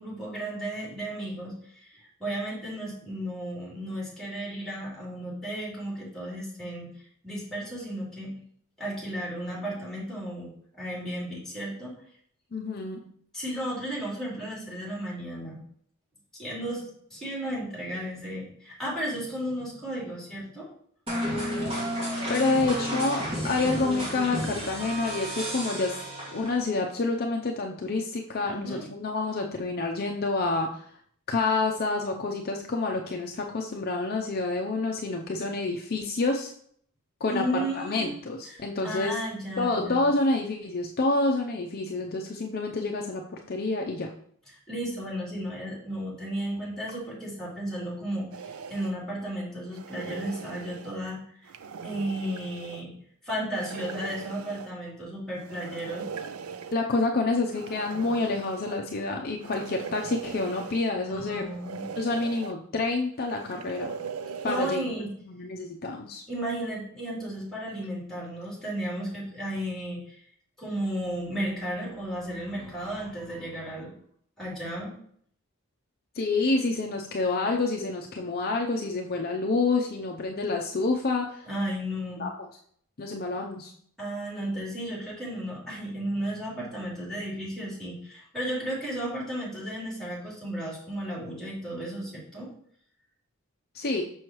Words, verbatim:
grupo grande de, de amigos, obviamente no es, no, no es querer ir a, a un hotel como que todos estén dispersos, sino que alquilar un apartamento o Airbnb, ¿cierto? Ujú. Si nosotros llegamos, por ejemplo, a las tres de la mañana, ¿quién nos, quién nos entrega ese? Ah, pero eso es con unos códigos, ¿cierto? Pero de hecho hay algo muy caja en Cartagena y es que como ya es una ciudad absolutamente tan turística, Ujú. nosotros no vamos a terminar yendo a casas o a cositas como a lo que uno está acostumbrado en la ciudad de uno, sino que son edificios con Mm, apartamentos. Entonces, ah, ya, todo, ya. todos son edificios, todos son edificios. Entonces tú simplemente llegas a la portería y ya. Listo, bueno, si no, había- no tenía en cuenta eso porque estaba pensando como en un apartamento de sus playas, estaba yo toda eh, fantasiosa de esos apartamentos super playeros. La cosa con eso es que quedan muy alejados de la ciudad y cualquier taxi que uno pida, eso se, Mm, eso al mínimo treinta la carrera para no, llegar y hasta donde necesitamos. imagínate, y entonces para alimentarnos teníamos que eh, como mercar o hacer el mercado antes de llegar al, allá. Sí, si se nos quedó algo, si se nos quemó algo, si se fue la luz, si no prende la estufa, Ay, no. vamos, nos embalamos. Ah, no, entonces sí, yo creo que en uno, ay, en uno de esos apartamentos de edificios sí. Pero yo creo que esos apartamentos deben estar acostumbrados como a la bulla y todo eso, ¿cierto? Sí,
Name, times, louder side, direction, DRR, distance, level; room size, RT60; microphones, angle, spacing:
voice 1, 0.0-6.9 7.2-8.4 8.8-11.9 13.3-15.6 16.3-20.7 28.4-28.8 37.3-38.1 38.5-40.1 44.7-51.5 51.8-52.9 53.2-56.1 61.1-61.8 64.4-65.1 66.3-70.2 70.6-73.9 74.4-74.9 81.4-82.3 84.0-92.5, right 1 dB, 5° left, -5 dB, 3.0 m, -34 dB
voice 2, 12.5-13.0 22.3-26.0 26.3-30.8 31.3-36.5 37.2-39.2 39.6-44.1 56.7-61.4 62.0-63.9 64.4-64.8 65.3-66.2 76.2-81.5 82.2-82.3 83.0-83.7 93.7-94.0, left 3 dB, 45° left, 2 dB, 0.6 m, -28 dB
sound 1, 21.1-26.7, equal, 25° right, 2.4 m, -32 dB
sound 2, 48.3-48.9 49.7-51.0 51.4-52.8 53.5-54.7 55.4-56.8 57.5-58.8 59.4-60.9 61.4-62.5 63.2-64.8, right 6 dB, 90° right, 0.4 m, -40 dB
6.3 x 6.2 x 3.0 m, 0.63 s
head